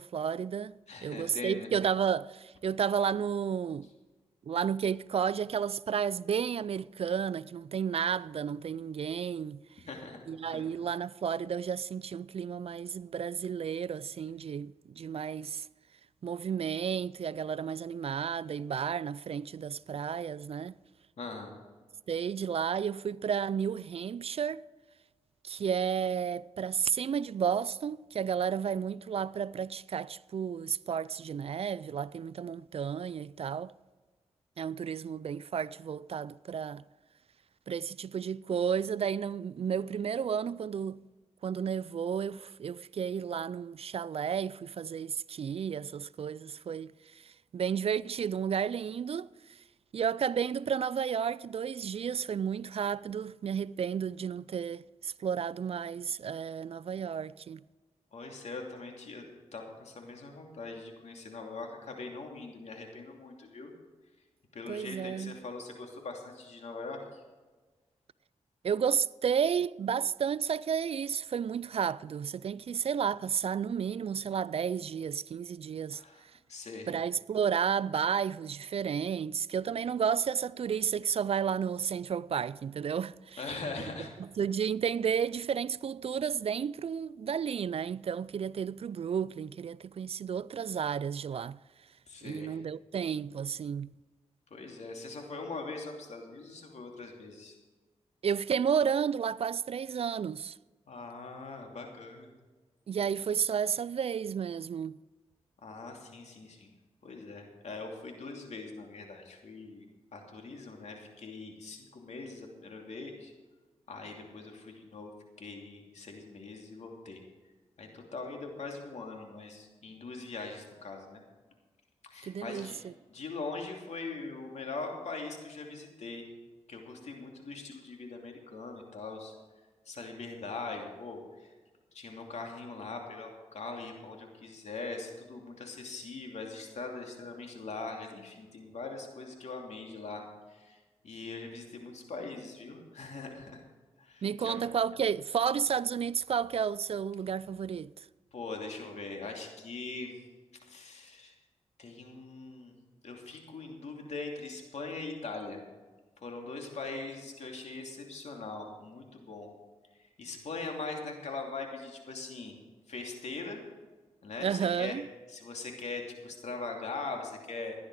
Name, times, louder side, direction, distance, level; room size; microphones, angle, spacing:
voice 1, 0.0-3.9 4.5-9.6 10.3-15.7 16.2-20.8 22.1-24.7 25.4-33.7 34.6-36.8 37.7-41.0 41.4-49.6 49.9-57.6 64.7-65.4 68.6-76.0 76.9-83.4 84.2-91.6 92.2-93.9 98.2-100.6 102.9-105.0 122.2-122.9 144.2-148.1 164.4-165.1, right 7 dB, 60° right, 0.4 m, -32 dB
voice 2, 0.9-1.7 9.9-10.2 10.5-10.6 21.2-21.5 58.1-59.2 59.5-63.7 64.5-67.2 75.9-76.2 76.5-76.9 83.4-84.1 92.1-92.6 94.5-97.6 100.9-102.3 105.6-106.7 107.0-109.9 110.1-113.3 113.9-115.1 115.4-117.2 117.8-121.2 122.0-122.8 123.1-126.3 126.7-129.3 129.9-131.5 131.9-140.8 141.0-143.6 144.0-144.6 148.3-150.1 150.7-151.3 151.8-152.8 153.0-155.6 156.2-159.5 160.2-162.5 162.9-163.6 164.2-165.0 165.3-167.7, left 3 dB, 75° left, 2.8 m, -41 dB
16.5 x 10.5 x 4.8 m
cardioid pair, 55°, 12 cm